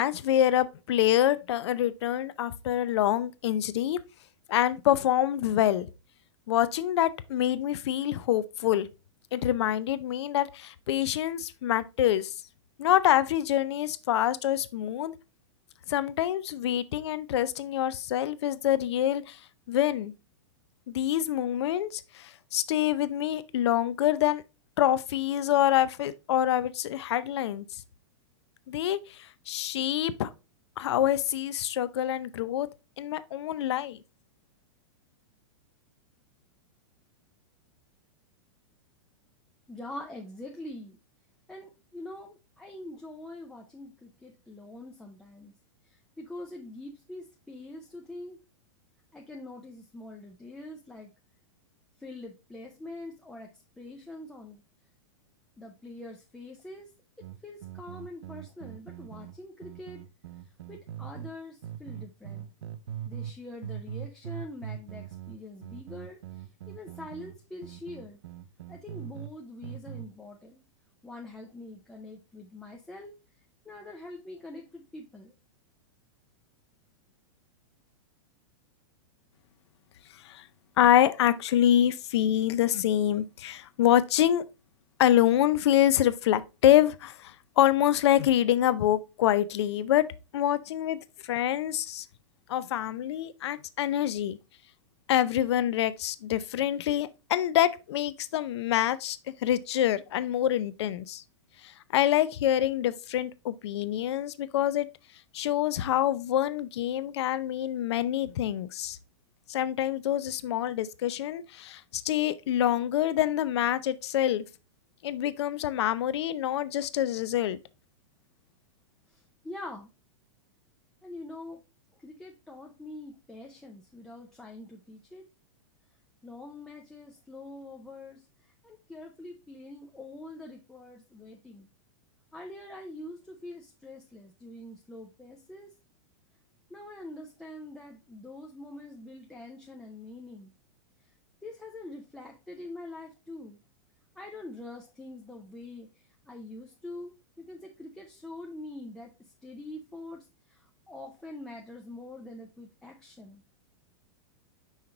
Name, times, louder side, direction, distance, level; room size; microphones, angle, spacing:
voice 1, 0.0-4.0 4.5-5.9 6.5-8.9 9.3-12.3 12.8-15.2 15.9-19.4 19.7-20.1 20.9-24.4 24.8-27.8 28.7-30.3 30.8-32.7 33.0-34.0 80.2-80.4 80.8-84.4 85.0-90.1 90.3-92.1 92.5-94.4 95.1-101.2 101.6-104.9 105.3-109.0 109.5-114.4 115.0-117.6, left 12 dB, 60° left, 0.5 m, -26 dB
voice 2, 39.7-41.0 41.5-45.5 45.8-48.4 49.1-51.1 52.0-54.6 55.6-56.9 57.4-60.0 60.4-62.5 63.1-68.2 68.7-70.6 71.0-73.1 73.6-75.3 119.1-119.9 121.0-121.6 122.0-125.2 126.2-131.7 132.3-135.7 136.7-140.5 141.4-143.6 144.2-153.4, left 2 dB, 5° left, 0.4 m, -44 dB
sound 1, 57.2-61.3 61.6-63.4 63.6-69.3 69.6-70.1, right 10 dB, 65° right, 0.7 m, -41 dB
5.6 x 4.5 x 3.7 m
supercardioid pair, 165°, 16 cm